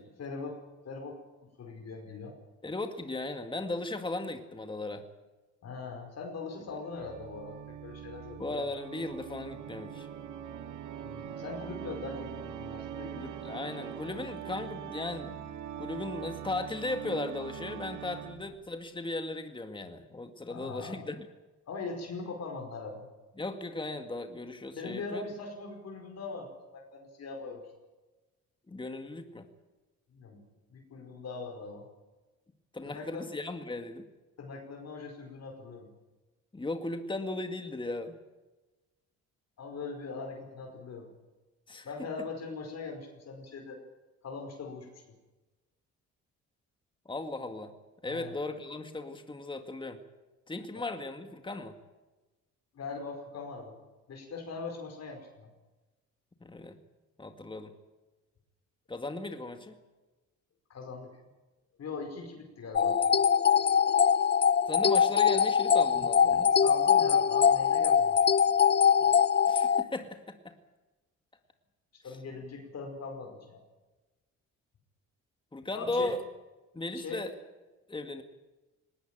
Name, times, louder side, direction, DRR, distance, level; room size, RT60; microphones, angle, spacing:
voice 1, 0.2-0.6 0.8-2.4 5.6-8.6 11.0-13.3 20.5-21.0 21.7-23.1 24.7-27.6 30.1-30.4 30.7-31.8 32.8-33.3 34.4-35.9 39.6-41.1 41.8-43.8 44.2-44.9 48.0-48.4 52.7-53.8 54.1-55.5 60.7-61.1 61.8-63.0 66.3-68.3 72.0-73.6 75.7-76.1 76.9-77.2, left 4 dB, 60° left, 3 dB, 5.0 m, -41 dB
voice 2, 2.6-5.1 8.4-10.1 13.1-15.4 15.8-21.3 23.4-25.2 28.7-29.5 32.7-34.1 36.5-38.1 41.7-41.9 47.1-47.7 48.0-50.0 50.5-51.7 56.4-56.8 57.2-57.7 58.9-59.8 64.7-66.5 69.5-70.5 75.5-76.2 76.7-77.3 77.9-78.2, left 2 dB, 15° left, 7 dB, 2.1 m, -37 dB
Organ, 6.9-18.7, right 9 dB, 80° right, 2.0 m, -42 dB
sound 1, 62.7-69.8, left 7 dB, 35° left, 0.8 m, -23 dB
19.5 x 18.0 x 9.1 m, 1.1 s
cardioid pair, 90°, 30 cm